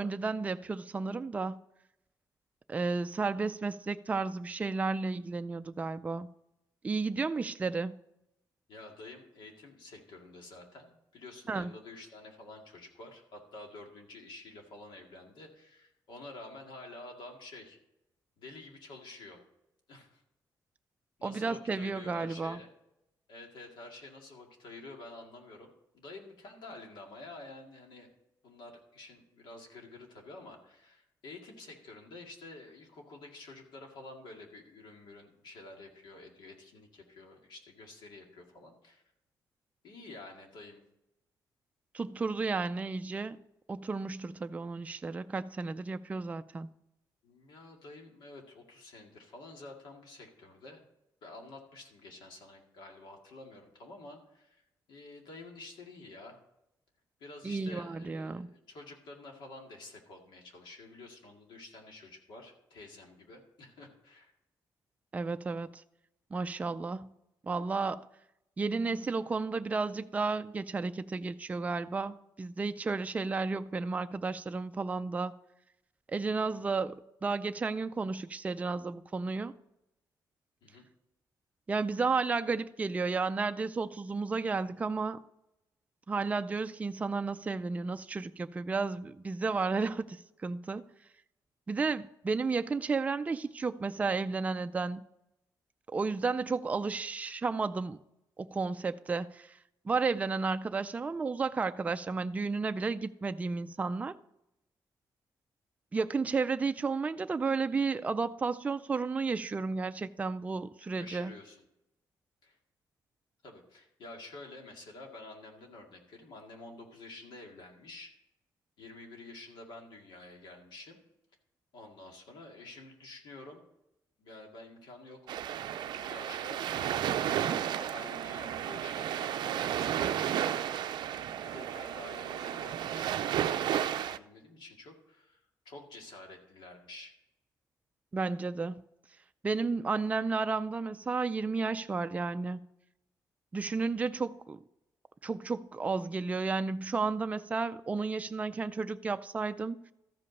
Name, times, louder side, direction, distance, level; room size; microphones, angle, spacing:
voice 1, 0.0-1.6 2.7-6.3 6.8-8.0 11.5-11.7 21.2-22.6 41.9-43.4 43.7-46.7 57.4-58.5 65.1-65.8 66.3-67.1 67.4-68.1 68.6-75.3 76.1-79.6 81.7-85.2 86.1-90.8 91.7-95.0 95.9-98.0 98.5-99.6 99.8-104.2 105.9-111.3 138.1-138.8 139.4-142.7 143.5-144.6 145.2-149.8, right 4 dB, 20° right, 0.4 m, -32 dB
voice 2, 8.7-17.8 18.4-19.4 19.9-20.2 21.2-22.7 23.3-28.1 28.4-39.0 39.8-40.8 47.2-50.8 51.2-56.4 57.2-64.3 80.6-80.9 111.0-111.6 112.4-112.6 113.4-118.1 118.8-121.0 121.7-123.6 124.2-125.4 125.9-137.1, left 2 dB, 80° left, 2.1 m, -49 dB
sound 1, 125.3-134.2, right 10 dB, 80° right, 0.5 m, -33 dB
13.5 x 5.4 x 5.3 m
cardioid pair, 140°, 8 cm